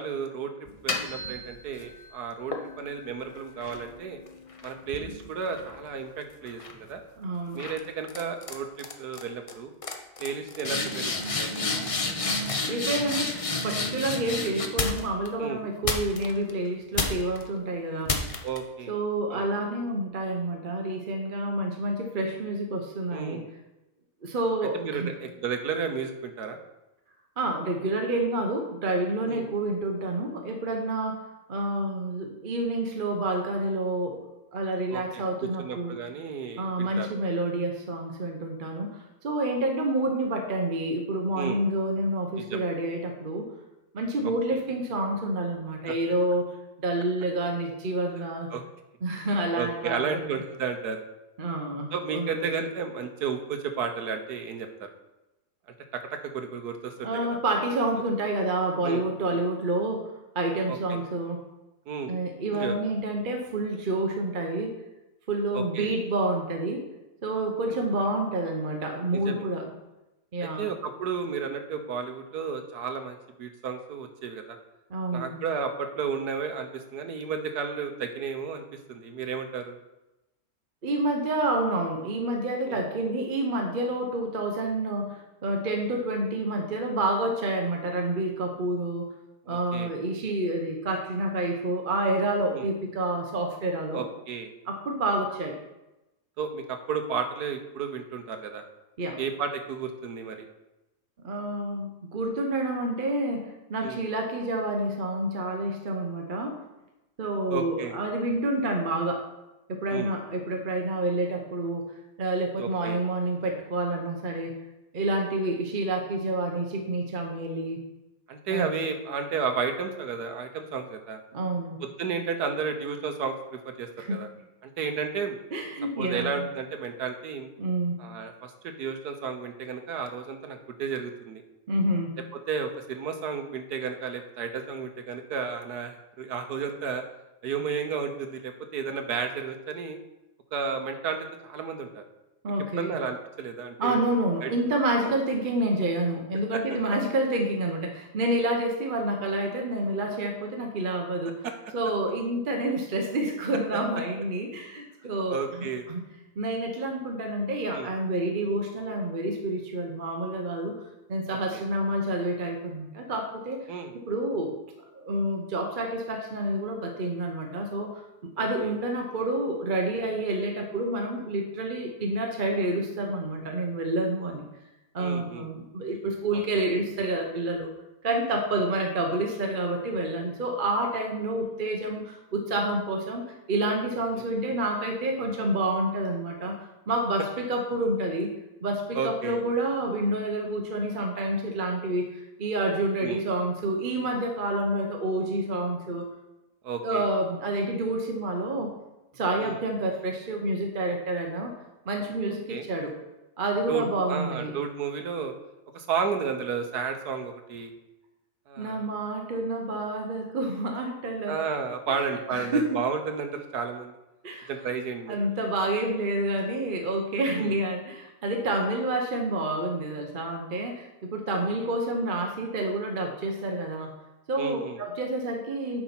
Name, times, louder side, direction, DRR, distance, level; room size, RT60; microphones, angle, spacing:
voice 1, 0.0-4.2 4.6-7.0 7.5-9.7 10.2-11.6 15.4-15.6 18.4-19.0 19.3-19.5 23.1-23.5 24.7-26.6 29.2-29.5 34.9-37.1 41.3-41.6 42.4-42.7 44.2-44.6 45.9-46.0 48.5-48.6 49.5-51.0 51.9-54.9 55.9-57.4 58.8-59.0 59.3-59.4 60.7-61.0 61.9-62.1 62.5-62.8 65.5-66.0 68.0-68.1 69.1-69.5 70.4-74.6 75.1-78.6 78.9-79.8 82.7-82.8 89.5-89.9 92.5-92.7 93.9-94.5 96.4-98.6 99.2-100.5 103.8-104.0 107.5-108.0 109.9-110.1 112.6-113.0 118.3-121.2 121.8-124.3 124.6-125.4 126.0-127.5 128.0-131.4 132.5-137.0 137.4-140.0 140.5-142.0 142.8-144.0 144.4-144.5 145.0-145.1 146.5-146.6 151.4-151.5 153.5-153.6 155.3-155.9 157.7-157.9 161.3-161.6 163.7-163.9 168.4-168.7 175.0-175.5 176.3-176.5 184.1-184.2 188.9-189.4 193.0-193.2 196.6-197.1 199.4-199.6 202.5-202.6 203.7-205.3 205.7-207.7 208.5-208.9 211.3-213.9 214.5-215.3 217.4-217.5 221.6-221.7 224.4-224.8, right 6 dB, 70° right, 6 dB, 1.4 m, -33 dB
sound 1, 0.7-1.9 2.5-6.1 6.5-6.9 7.6-7.8 8.1-8.5 8.8-9.2 9.5-9.6 9.8-15.3 15.8-16.5 16.9-17.4 18.1-18.6, left 2 dB, 45° left, 0.4 m, -31 dB
voice 2, 7.2-7.6 12.7-13.3 13.6-18.2 18.9-23.4 24.2-25.1 27.4-31.2 31.5-36.0 36.6-43.5 43.9-48.5 49.0-50.3 51.4-52.5 57.0-61.4 62.1-64.7 65.3-66.8 67.2-69.7 70.3-70.7 74.9-75.4 80.8-89.1 89.5-94.1 94.7-95.6 99.0-99.2 101.2-106.6 107.2-109.3 109.7-111.9 112.2-114.5 114.9-117.8 118.5-118.7 121.3-121.8 124.0-124.2 125.5-126.5 127.6-128.0 131.7-132.2 142.4-142.9 143.8-151.5 151.7-156.0 156.4-163.7 164.1-164.6 164.9-174.4 174.9-177.7 178.0-188.3 188.6-196.1 196.8-198.7 199.1-201.5 201.9-202.9 203.4-204.6 208.6-211.4 211.9-212.0 212.3-212.8 214.2-214.5 215.1-223.9 224.3-225.8, right 1 dB, 40° right, 2 dB, 0.8 m, -28 dB
9.3 x 4.2 x 5.8 m, 0.97 s
omnidirectional pair, 1.8 m